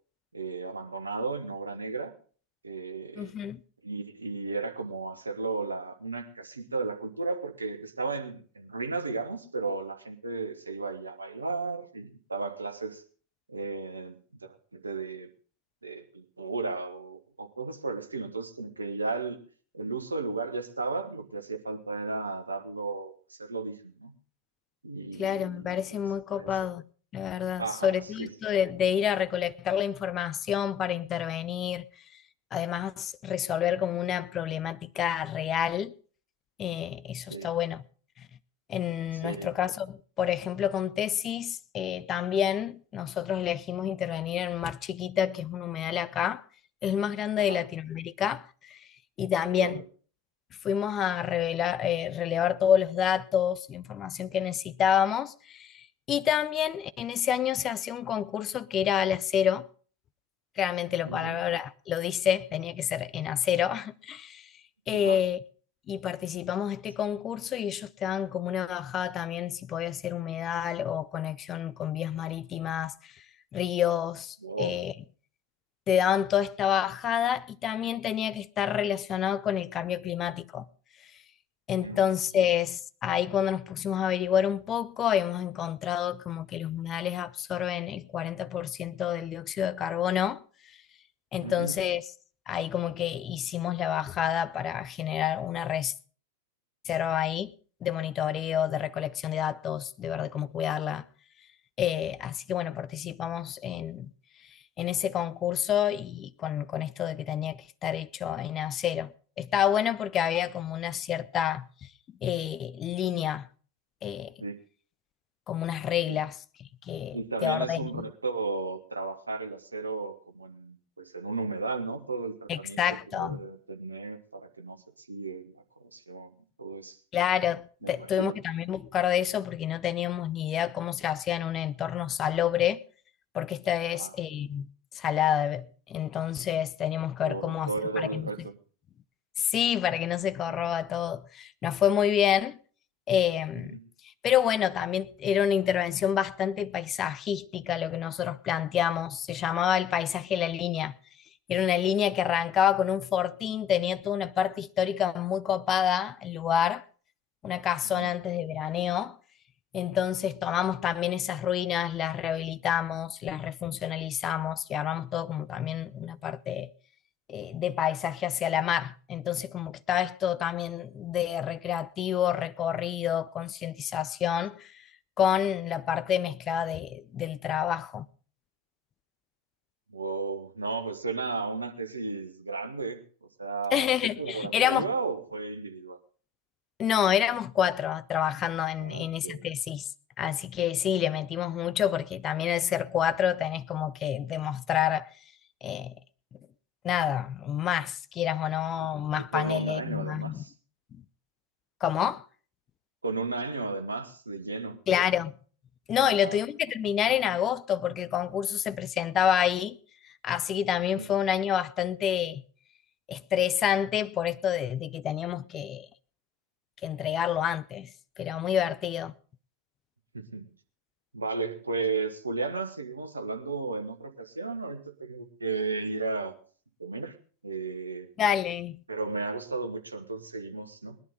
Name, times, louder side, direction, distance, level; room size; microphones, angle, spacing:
voice 1, 0.3-2.1 2.6-3.3 3.8-13.0 13.5-15.3 15.8-19.4 19.7-24.1 24.8-26.0 26.3-26.6 27.6-28.3 37.3-37.5 39.2-39.5 47.4-47.6 49.6-49.8 61.0-61.4 64.9-65.2 74.4-74.8 81.8-82.0 82.3-82.4 91.4-91.8 114.4-114.6 116.1-116.2 117.1-122.8 123.1-124.8 125.1-126.3 126.6-127.0 127.8-128.3 133.9-134.1 137.2-138.5 143.7-143.9 157.9-158.1 179.9-183.0 183.4-183.9 184.2-186.0 188.8-189.4 198.8-200.5 203.0-204.8 206.0-206.4 210.9-211.1 220.1-220.5 221.1-226.3 226.8-227.2 227.4-228.1 228.9-231.0, right 3 dB, 80° right, 1.3 m, -34 dB
voice 2, 3.2-3.6 25.2-26.8 27.1-31.9 32.5-35.9 36.6-37.8 38.7-46.4 46.8-48.8 49.2-49.8 50.6-59.6 60.6-64.5 64.9-65.4 65.9-72.9 73.5-74.9 75.9-80.7 81.7-90.4 91.3-92.0 92.5-95.9 96.9-97.5 97.8-101.0 101.8-104.1 104.8-109.1 109.4-111.7 112.2-113.5 114.0-114.3 115.5-116.4 116.9-118.0 122.5-123.4 127.1-132.8 133.3-134.7 134.9-137.7 138.0-138.3 139.4-142.6 143.1-143.8 144.2-150.9 151.5-156.8 157.4-159.2 159.7-166.7 167.3-174.8 175.2-178.1 183.7-184.9 186.8-189.9 190.2-195.1 195.6-195.9 196.8-200.4 201.8-202.2 204.9-205.4 205.9-209.8 210.0-212.4 213.1-215.9 216.8-217.9 218.2-219.1 228.2-228.8, left 9 dB, 30° left, 0.6 m, -28 dB
20.5 x 11.0 x 3.8 m
figure-of-eight pair, 90°, 0 cm